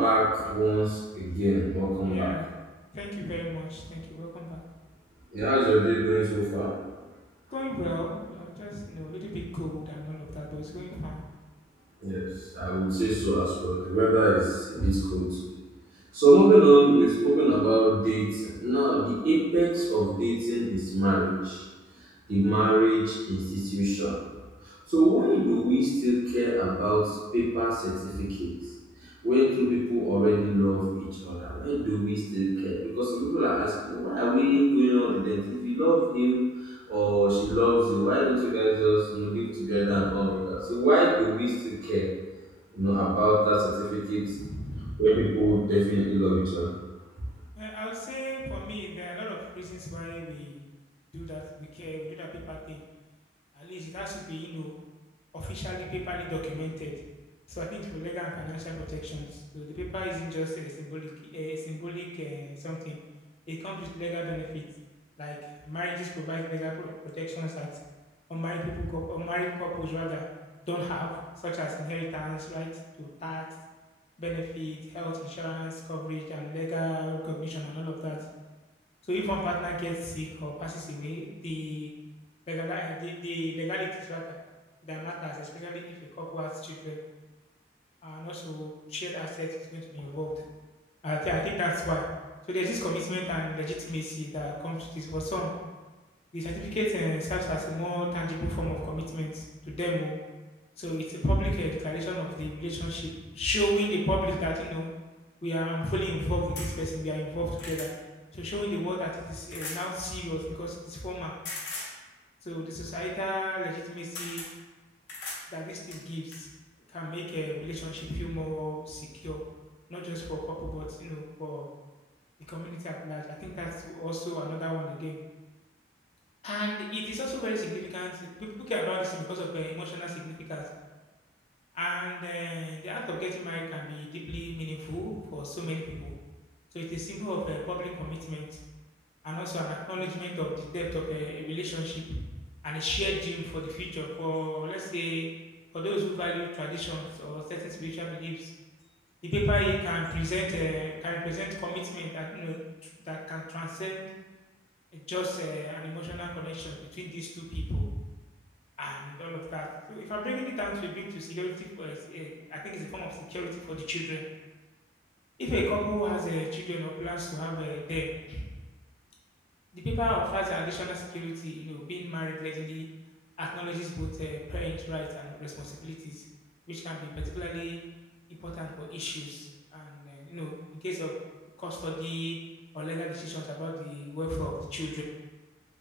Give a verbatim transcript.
Back once again. Welcome back. Yeah. Thank you very much. Thank you. Welcome back. Yeah, how's your day going so far? Going well. Uh, just you know a little bit cold and all of that, but it's going fine. Yes, I would say so as well. The weather is a bit cold. So moving on, we've spoken about dating. Now, the apex of dating is marriage, the marriage institution. So why do we still care about paper certificates when two people already love each other? Why do we still care? Because some people are asking, why are we going on with them? If you love him or she loves you, why don't you guys just you know, live together and all of that? So why do we still care, you know, about that certificate when people definitely love each other? Uh, I would say for me, there are a lot of reasons why we do that. We care. We do that paper thing. At least it has to be, you know, officially paperly documented. So I think for legal and financial protections, so the paper isn't just a symbolic, a symbolic uh, something. It comes with legal benefits. Like marriages provide legal pro- protections that unmarried people, cou- unmarried couples rather don't have, such as inheritance, rights to tax, benefit, health insurance coverage, and legal recognition, and all of that. So if one partner gets sick or passes away, the, legali- the, the legalities rather that matters, especially if a couple has children, and also shared assets is going to be involved. I, thi- I think that's why. So there's this commitment and legitimacy that comes with this. For some, the certificate uh, serves as a more tangible form of commitment to them. Oh. So it's a public uh, declaration of the relationship, showing the public that you know we are fully involved with this person, we are involved together. So showing the world that it is uh, now serious because it is formal. So the societal legitimacy that this thing gives can make a relationship feel more secure, not just for couple, but you know for the community at large. I think that's also another one again. And it is also very significant. People care about this because of the emotional significance. And uh, the act of getting married can be deeply meaningful for so many people. So it's a symbol of a public commitment and also an acknowledgement of the depth of a, a relationship and a shared dream for the future. For, let's say, for those who value traditions or certain spiritual beliefs, the paper here can present uh, can represent commitment that you know tr- that can transcend just uh, an emotional connection between these two people and all of that. So if I'm bringing it down to a bit to security, for us, uh, I think it's a form of security for the children. If a couple has uh, children or plans to have uh, them, the paper offers additional security. You know, being married legally acknowledges both uh, parent rights and responsibilities, which can be particularly important for issues and uh, you know in case of custody or legal decisions about the welfare of the children.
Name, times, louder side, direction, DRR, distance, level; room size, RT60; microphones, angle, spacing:
voice 1, 0.0-2.3 5.3-6.7 12.0-12.2 12.5-15.3 16.1-21.6 22.3-24.2 24.6-27.9 28.2-28.5 29.2-42.0 42.7-44.2 45.0-46.7, right 1 dB, 55° right, -9 dB, 0.6 m, -24 dB
voice 2, 2.1-2.5 2.9-4.6 7.5-11.2 39.9-40.1 44.3-44.9 47.6-50.7 51.1-52.8 53.5-54.7 55.3-56.9 57.5-63.0 63.5-64.6 65.2-66.9 67.1-67.7 68.3-70.2 70.6-72.7 73.0-73.4 74.2-78.2 79.1-81.9 82.5-84.4 84.8-87.0 88.0-90.4 91.0-92.0 92.5-95.5 96.3-100.2 100.8-104.9 105.4-107.9 108.3-111.3 112.4-114.4 115.5-116.5 116.9-119.4 119.9-121.7 122.5-125.2 126.4-130.6 131.7-136.1 136.7-138.6 139.2-142.2 142.6-145.3 145.7-148.5 149.2-154.1 154.9-157.8 158.8-164.2 165.4-168.4 169.7-172.8 173.4-176.2 176.7-177.8 178.4-180.5 180.8-181.1 181.6-182.4 182.7-185.0, equal, 35° left, -2 dB, 0.4 m, -34 dB
sound 1, 106.6-106.7 107.2-107.9 109.5-109.8 111.4-111.9 113.6-113.8 114.1-114.5 115.1-115.4 115.9-116.4 117.5-117.6 118.0-118.1, left 3 dB, 80° left, 0.6 m, -38 dB
3.4 x 2.0 x 2.2 m, 1.2 s
head